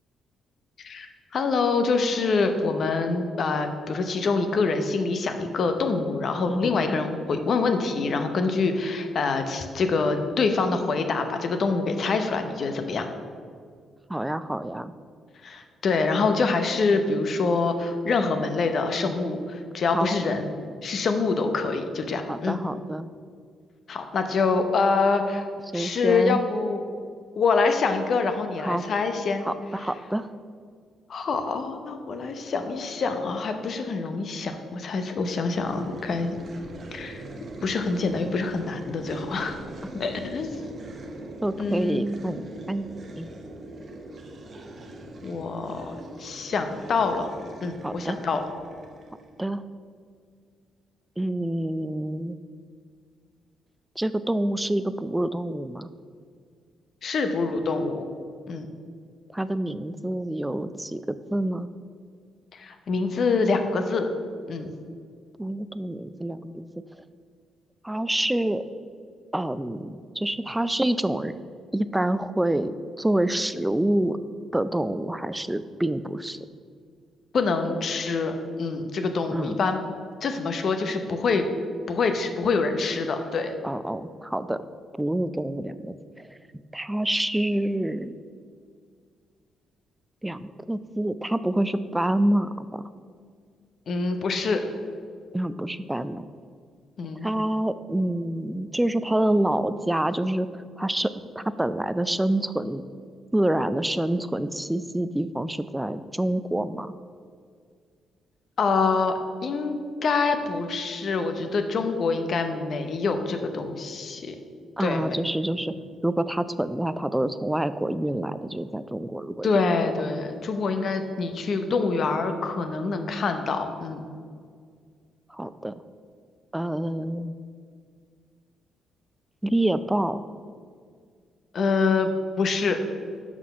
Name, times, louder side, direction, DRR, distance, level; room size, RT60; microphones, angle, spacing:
voice 1, 0.8-13.1 15.4-20.5 20.8-22.6 23.9-25.5 25.7-26.8 27.4-29.5 29.8-29.9 31.1-36.4 36.9-37.2 37.6-39.6 39.9-40.6 41.6-42.0 45.2-47.3 47.6-48.4 57.0-58.1 58.5-58.7 62.5-64.1 64.5-64.7 77.3-79.8 80.2-81.5 81.9-83.5 93.9-94.6 97.0-97.3 108.6-114.4 114.8-115.1 119.4-124.0 131.5-132.1 132.4-132.8, left 4 dB, 55° left, 7 dB, 0.8 m, -25 dB
voice 2, 14.1-14.9 19.9-20.2 22.3-23.1 25.7-26.4 28.6-28.8 29.4-30.3 41.4-43.3 47.8-48.2 49.4-49.6 51.2-52.4 54.0-55.9 59.3-61.7 65.4-66.7 67.8-68.6 69.3-71.3 71.7-72.7 73.0-74.2 74.5-76.4 79.3-79.7 83.6-84.7 85.0-86.0 86.3-86.4 86.7-88.2 90.2-92.8 95.3-96.3 97.2-100.5 100.8-102.8 103.3-106.9 114.8-115.7 116.0-119.5 125.3-125.7 126.5-127.3 129.4-130.2, right 1 dB, 10° right, 13 dB, 0.4 m, -27 dB
sound 1, 35.5-49.4, right 1 dB, 45° right, 0.9 m, -42 dB
6.1 x 6.1 x 5.6 m, 2.1 s
cardioid pair, 90°, 0 cm